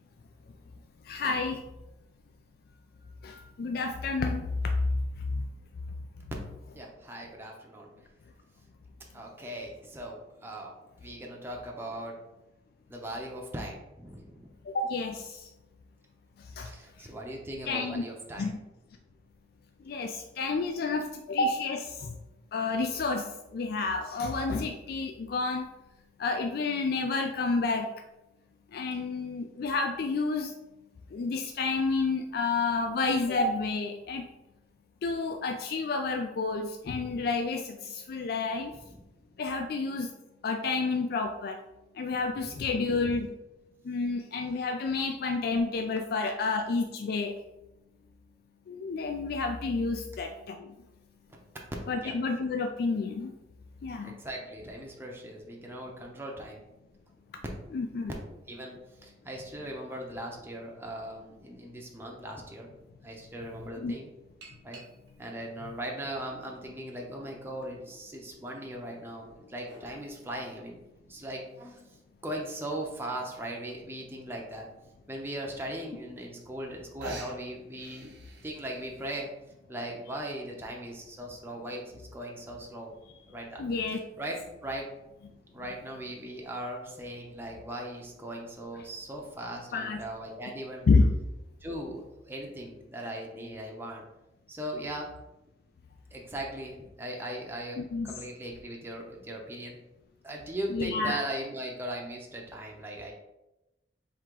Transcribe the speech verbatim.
Hi, good afternoon. Yeah, hi, good afternoon. Okay, so uh, we're gonna talk about the value of time. Yes, So, what do you think about value of time. time? Yes, time is one of the precious uh, resource we have. Uh, once it is gone, uh, it will never come back, and we have to use this time in a wiser way and to achieve our goals and live a successful life. We have to use our time in proper, and we have to schedule, mm, and we have to make one timetable for uh, each day. Then we have to use that time. What Yeah, about your opinion? Yeah. exactly. Time is precious. We cannot control time. Mm-hmm. Even I still remember the last year, um, in, in this month, last year, I still remember the thing, right? And then uh, right now, I'm, I'm thinking like, oh my God, it's it's one year right now. It's like time is flying. I mean, it's like going so fast, right? We we think like that when we are studying in, in school, in school and all. We we think like we pray like, why the time is so slow? Why it's, it's going so slow? Right that, right, Yes. right, right now we we are saying like, why is going so so fast, and Fast. uh, I can't even do anything that I need, I want. So yeah, exactly. I I I Yes. completely agree with your with your opinion. Uh, do you think that, Yeah. I my God, I missed a time like I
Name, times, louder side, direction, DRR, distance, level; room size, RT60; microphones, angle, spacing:
voice 1, 1.1-1.6 3.2-4.5 5.3-5.4 14.7-15.5 16.6-16.7 17.7-18.0 18.4-18.5 19.9-22.2 22.5-25.7 26.2-27.9 28.7-30.5 31.1-34.3 35.0-38.7 39.4-40.1 40.4-41.6 42.0-43.3 43.8-47.4 48.7-50.7 51.9-53.3 53.8-54.2 57.7-58.1 63.8-63.9 83.6-84.0 89.7-90.0 90.9-91.1 97.8-98.1 100.7-101.2, left 3 dB, 60° left, 5 dB, 0.3 m, -30 dB
voice 2, 6.7-7.9 9.1-10.7 11.0-12.2 12.9-14.5 16.6-18.6 38.7-39.0 42.3-43.3 44.9-45.0 46.2-46.3 51.3-51.4 52.0-52.1 54.0-56.6 58.1-58.2 58.5-62.7 63.0-64.1 64.6-64.8 65.2-70.8 71.0-71.8 72.2-74.7 75.1-78.1 78.4-79.3 79.7-82.9 83.3-84.9 85.5-90.9 91.6-94.0 94.5-95.1 96.1-99.8 100.2-103.1, right 1 dB, 15° right, -1 dB, 0.6 m, -39 dB
sound 1, 62.7-62.8 64.4-65.3 66.0-67.0 67.6-67.7 68.9-69.9 71.6-71.7 72.2-72.3 72.5-72.6 72.9-73.2 74.2-74.3 74.8-74.9 76.1-76.2 76.3-76.7 77.0-79.3, right 2 dB, 90° right, 1.1 m, -47 dB
3.7 x 2.9 x 4.6 m, 0.96 s
head